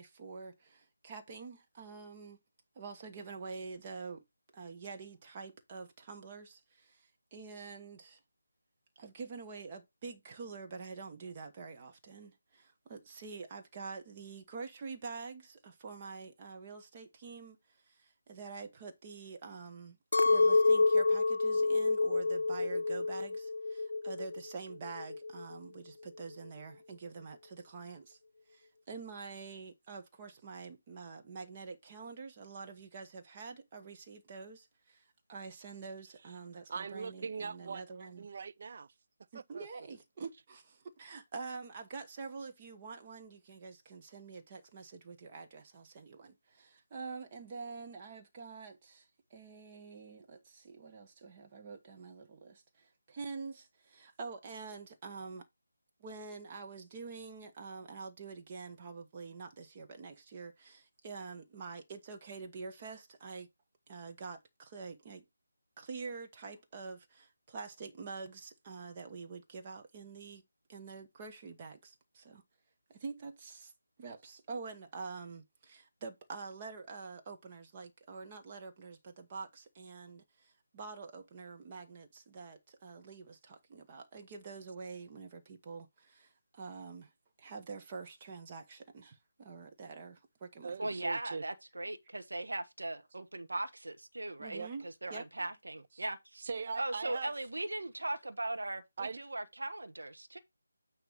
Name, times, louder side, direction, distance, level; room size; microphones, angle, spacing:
voice 1, 0.0-2.4 2.7-4.2 4.5-8.2 9.0-17.6 17.8-20.0 20.2-28.2 28.5-38.3 39.3-55.4 56.0-63.5 63.9-65.2 65.8-70.4 70.7-72.4 72.9-73.7 74.0-87.1 87.4-91.0 94.4-95.5, right 4 dB, 30° right, 1.1 m, -46 dB
Chink clink, 20.1-24.5 24.7-25.6, left 3 dB, 70° left, 0.4 m, -28 dB
voice 2, 36.7-37.8 38.2-38.9 39.3-39.7 90.6-91.4 94.5-94.7 95.9-96.0 96.4-97.3 99.0-99.2, right 5 dB, 45° right, 0.4 m, -40 dB
voice 3, 90.8-96.4 96.7-100.4, right 2 dB, 75° right, 1.3 m, -39 dB
9.3 x 3.2 x 5.2 m
figure-of-eight pair, 160°, 0 cm